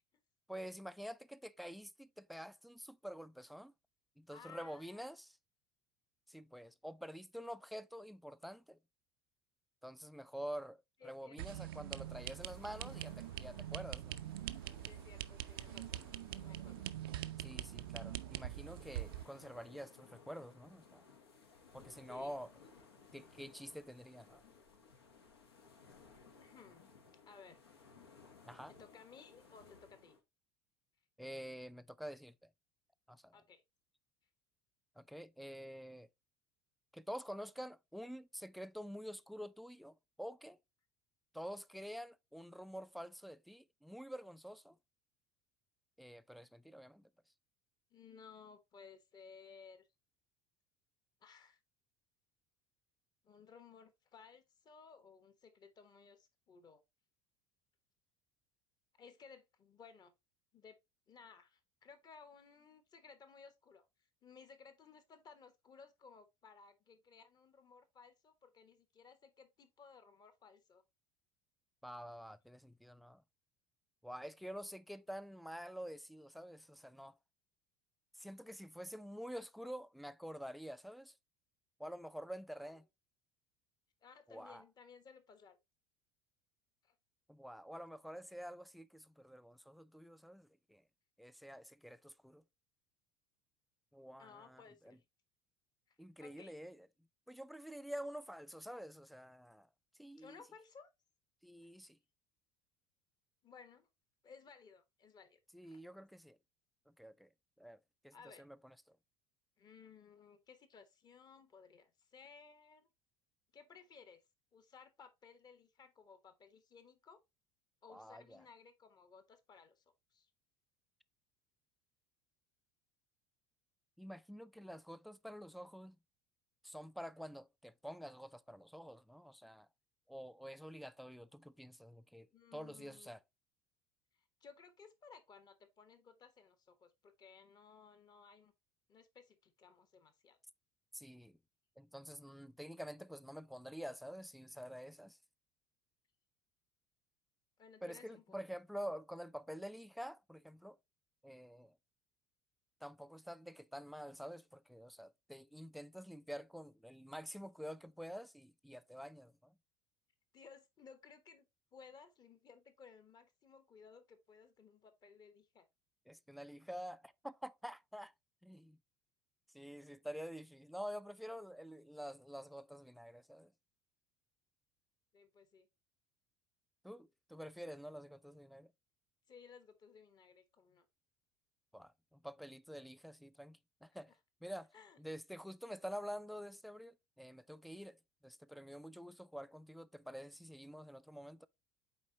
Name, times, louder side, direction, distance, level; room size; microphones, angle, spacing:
voice 1, 0.5-3.7 4.2-5.4 6.3-8.8 9.8-14.2 17.4-21.0 21.7-22.5 23.1-24.4 28.4-28.7 31.2-32.5 33.1-33.4 35.0-36.1 36.9-40.6 41.3-44.8 46.0-47.0 71.8-73.2 74.0-77.2 78.1-81.1 81.8-82.9 84.3-84.6 87.3-90.8 91.2-92.4 93.9-95.0 96.0-96.9 97.3-99.7 100.0-100.4 101.4-102.0 105.5-106.4 106.9-107.3 107.6-109.0 117.9-118.4 124.0-126.0 126.6-129.7 130.1-133.2 140.9-141.4 141.8-145.2 147.8-150.8 151.2-151.7 152.8-159.5 166.1-168.1 168.4-168.8 169.5-173.5 176.8-178.7 181.7-184.1 184.4-184.7 185.0-191.5, equal, ahead, 0.3 m, -48 dB
voice 2, 4.3-5.0 11.0-11.7 14.9-16.8 22.1-22.3 26.1-26.9 27.2-27.6 28.0-28.2 28.7-30.2 33.3-33.6 47.9-49.9 51.2-51.6 53.2-56.8 59.0-60.1 60.5-60.8 61.1-63.9 64.2-70.8 82.6-82.8 84.0-85.6 86.8-86.9 94.2-95.0 95.9-96.5 100.2-100.9 101.6-101.7 103.4-103.9 104.2-105.8 108.1-108.4 109.6-112.9 113.5-114.2 114.5-117.2 117.8-119.8 120.1-120.3 132.3-133.1 134.4-138.5 138.9-140.4 147.6-148.4 160.3-165.7 175.1-175.7 179.3-180.8 184.1-184.2 184.7-185.0, left 5 dB, 30° left, 1.2 m, -59 dB
sound 1, 11.4-19.2, right 13 dB, 65° right, 0.4 m, -44 dB
sound 2, 12.0-30.2, left 4 dB, 70° left, 1.2 m, -61 dB
7.9 x 4.4 x 2.9 m
figure-of-eight pair, 70°, 13 cm